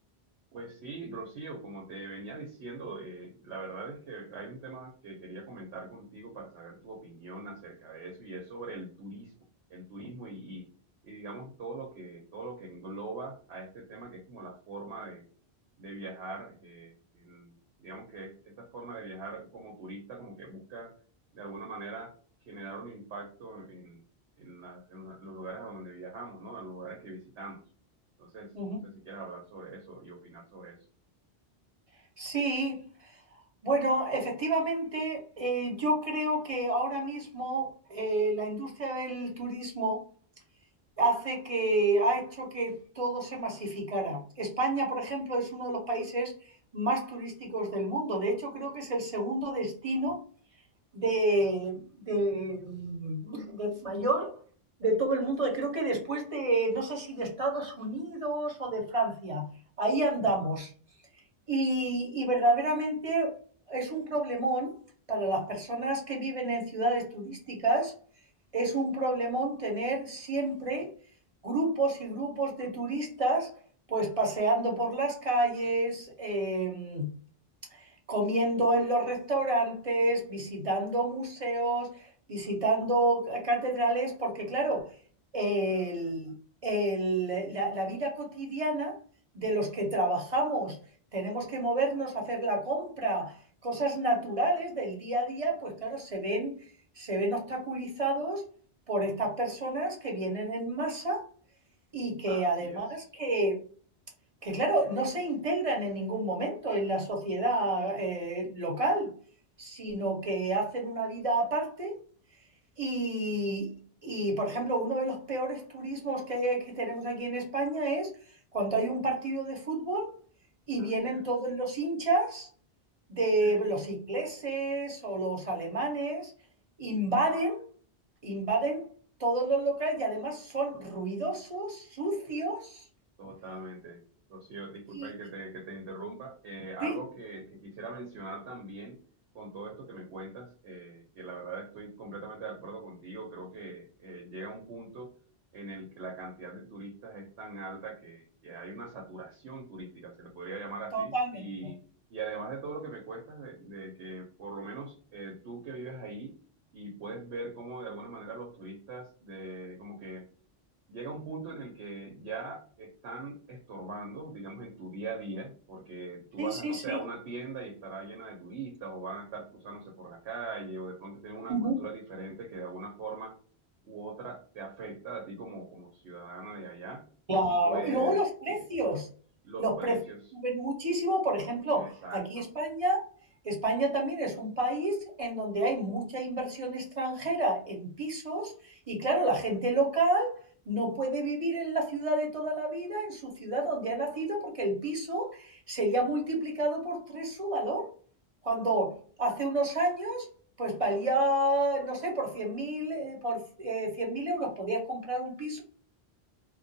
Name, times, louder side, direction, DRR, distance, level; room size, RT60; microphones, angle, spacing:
voice 1, 0.5-9.3 9.7-10.7 11.0-15.3 15.8-17.5 17.8-20.9 21.3-22.1 22.5-24.0 24.4-27.6 28.2-30.8 85.7-86.1 102.3-102.8 120.8-121.2 123.4-123.7 133.2-134.0 134.3-139.0 139.3-145.1 145.5-151.8 152.1-156.4 156.7-160.3 160.9-173.4 173.8-177.0 177.4-178.2 178.5-178.7 179.4-180.2 181.7-182.5, right 3 dB, 90° right, 1 dB, 0.9 m, -42 dB
voice 2, 32.2-33.1 33.6-40.0 41.0-46.3 46.7-50.2 50.9-54.3 54.8-59.5 59.8-60.7 61.5-63.3 63.7-64.7 65.1-67.9 68.5-70.9 71.4-73.5 73.9-77.1 77.8-84.9 85.3-86.3 86.6-89.0 89.3-90.8 91.1-96.6 97.0-98.4 98.9-101.2 101.9-103.6 104.4-109.1 109.6-111.9 112.8-113.7 114.0-118.1 118.5-120.1 120.7-122.5 123.1-126.3 126.8-127.6 128.2-128.9 129.2-132.8 134.9-135.1 136.8-137.0 150.9-151.4 166.4-167.0 171.5-171.8 177.3-179.1 179.6-180.0 180.3-183.0 183.4-190.3 190.7-197.9 198.4-200.3 200.6-205.6, right 2 dB, 35° right, 0 dB, 0.7 m, -30 dB
2.2 x 2.2 x 2.6 m, 0.43 s
omnidirectional pair, 1.1 m